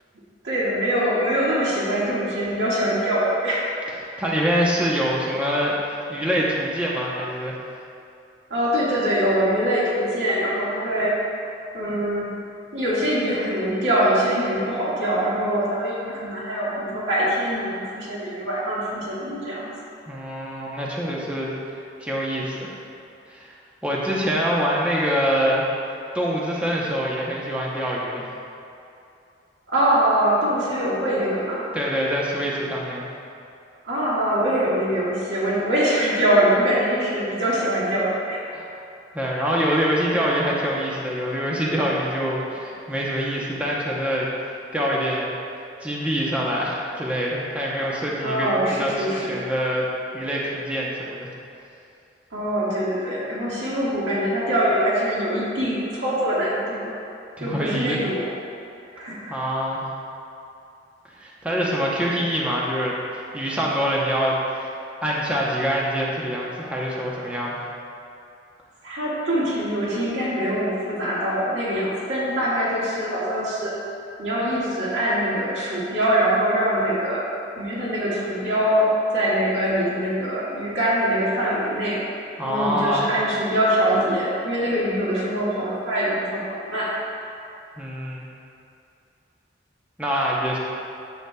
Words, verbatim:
对的，没有没有那么喜欢这部片，比较喜欢钓鱼。它里面是有什么鱼类图鉴吗？还是哦，对对对，有鱼类图鉴，然后它会，嗯，有些鱼很能钓，有些鱼不好钓，然后它会可能还有比如说白天里面出现的鱼，晚上出现的鱼这样子。嗯，那确实是挺有意思。我之前玩那个《动物之森》的时候也很喜欢钓鱼。哦，动物森友会那个吗？对对，在 Switch 上面。啊，我也有那个游戏，我我也喜欢钓鱼，我感觉就是比较喜欢钓鱼。对，然后有的游戏钓鱼还挺有意思的，有的游戏钓鱼就没什么意思，单纯的钓一点金币上来之类的，它也没有设计一个哦，比较是是是，齐全的鱼类图鉴什么的。哦，对对对，然后星露谷感觉它钓鱼还是有一定操作难度的，就不是那钓鱼种啊，它是什么 Q T E 嘛？就是鱼上钩了，你要按下几个按键这个样子，还是说怎么样？它种田游戏应该没有复杂到那个样子，但是大概就是好像是你要一直按那个鼠标，然后让那个鱼的那个图标在那个你的那个鱼竿的那个范围内，然后你就是按啊，鼠标调节，因为那个鱼有的时候跑得快，有的时候跑得慢。嗯，那也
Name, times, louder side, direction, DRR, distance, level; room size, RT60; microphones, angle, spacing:
voice 1, 0.4-3.6 8.5-11.2 11.7-12.3 12.7-19.7 29.7-31.6 33.8-38.4 47.8-47.9 48.2-49.5 52.3-56.9 57.4-58.3 58.9-59.3 68.8-73.7 74.2-77.3 77.6-82.0 82.4-86.4 86.7-86.9, right 1 dB, 85° right, -8 dB, 1.8 m, -23 dB
voice 2, 4.2-7.5 20.1-22.7 23.3-23.5 23.8-25.6 26.1-28.3 31.7-33.1 38.5-38.7 39.1-44.3 44.7-45.4 45.8-49.9 50.1-51.3 57.4-58.0 59.3-59.9 61.2-64.7 65.0-67.6 82.4-83.1 87.8-88.3 90.0-90.6, equal, 5° right, -5 dB, 0.7 m, -25 dB
9.3 x 8.1 x 2.3 m, 2.6 s
head